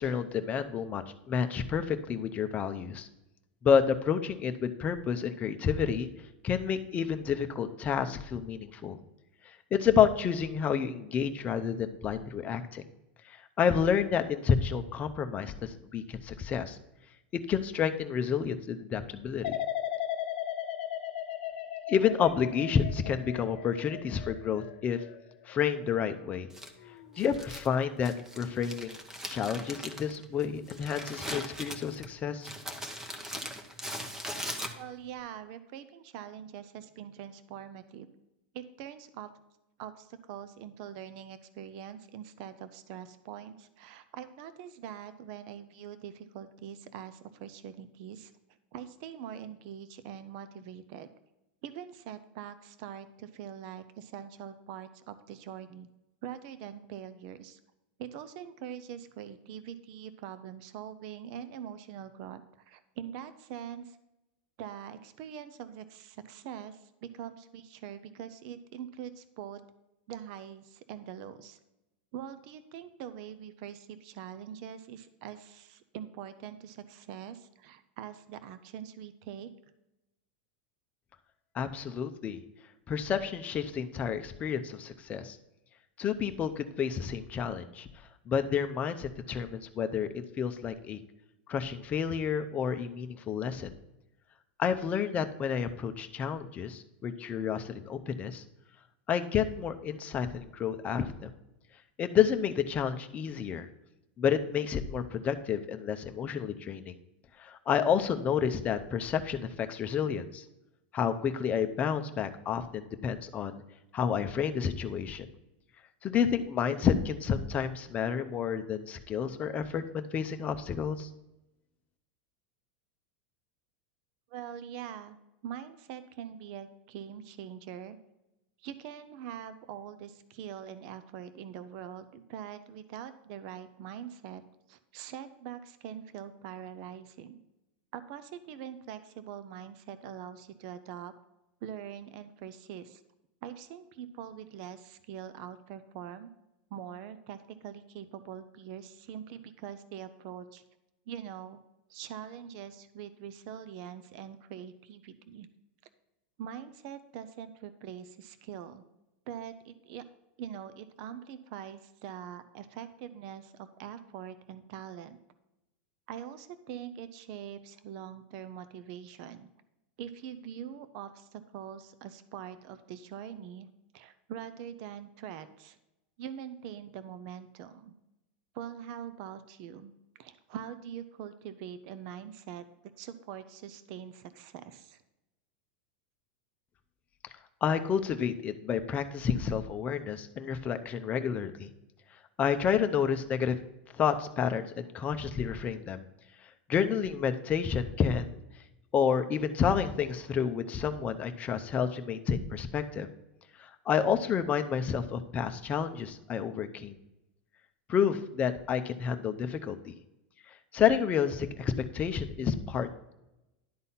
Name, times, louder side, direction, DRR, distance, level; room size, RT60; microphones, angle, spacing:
voice 1, 0.0-3.1 3.6-6.1 6.4-9.0 9.7-12.8 13.3-16.8 17.5-19.6 21.9-25.0 25.5-26.5 27.2-29.0 29.3-32.5 81.5-82.4 82.9-85.4 86.0-87.9 88.3-90.1 90.4-91.0 91.5-93.7 94.6-98.4 99.1-101.3 102.0-103.7 104.2-107.0 107.4-110.4 110.9-113.6 113.9-115.3 116.0-121.1 187.6-191.7 192.4-193.6 194.0-196.0 196.7-198.4 198.9-203.1 203.6-207.0 207.9-209.9 210.7-212.9, left 7 dB, 25° left, 7 dB, 0.6 m, -30 dB
sound 1, 19.4-26.4 26.8-27.2, left 11 dB, 65° left, 0.7 m, -37 dB
Crumpling crinkling, 26.5-35.1, equal, 10° right, 0.8 m, -41 dB
voice 2, 34.7-38.1 38.5-39.3 39.8-48.3 48.7-51.1 51.6-55.9 56.2-57.6 58.0-64.0 64.6-69.6 70.1-71.6 72.1-79.5 124.3-125.2 125.4-128.0 128.6-134.4 134.7-137.4 137.9-141.1 141.6-143.0 143.4-146.3 146.7-150.6 151.1-151.6 151.9-155.5 156.4-158.8 159.3-160.0 160.4-165.2 166.1-169.5 170.0-173.7 173.9-175.8 176.2-177.9 178.5-185.0, right 9 dB, 55° right, 13 dB, 0.6 m, -43 dB
11.0 x 4.1 x 5.6 m, 0.93 s
supercardioid pair, 145°, 6 cm